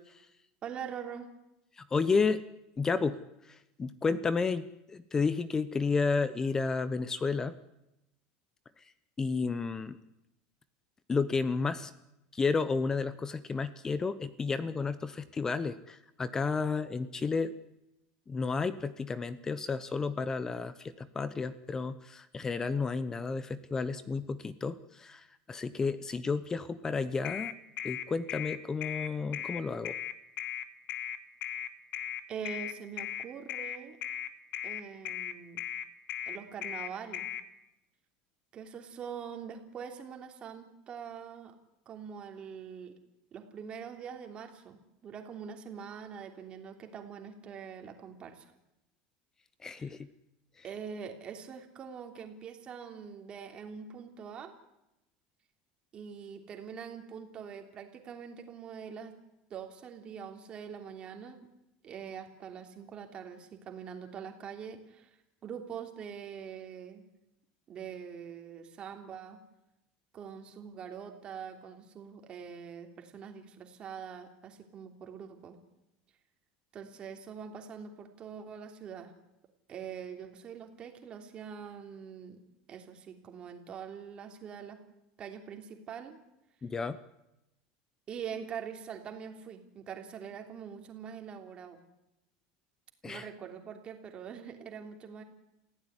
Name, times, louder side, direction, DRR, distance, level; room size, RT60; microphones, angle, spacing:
voice 1, 0.6-1.3 32.3-34.0 34.6-35.6 36.3-37.3 38.5-41.5 41.8-42.9 43.3-48.5 49.6-50.0 50.6-54.5 55.9-59.2 59.5-61.5 61.8-67.0 67.7-69.4 70.1-75.6 76.7-79.1 79.7-82.4 82.7-84.8 85.2-86.2 88.1-91.8 93.0-95.2, right 7 dB, 30° right, 4 dB, 3.3 m, -44 dB
voice 2, 1.9-2.4 2.8-3.2 3.8-7.5 9.2-10.0 11.1-11.9 12.3-17.5 18.3-27.5 27.8-30.0 49.6-50.0 86.6-87.0 93.0-93.3, left 4 dB, 15° left, 15 dB, 0.9 m, -31 dB
sound 1, 27.2-37.4, left 10 dB, 45° left, 1.6 m, -37 dB
27.5 x 16.0 x 9.9 m, 0.91 s
cardioid pair, 150°, 3 cm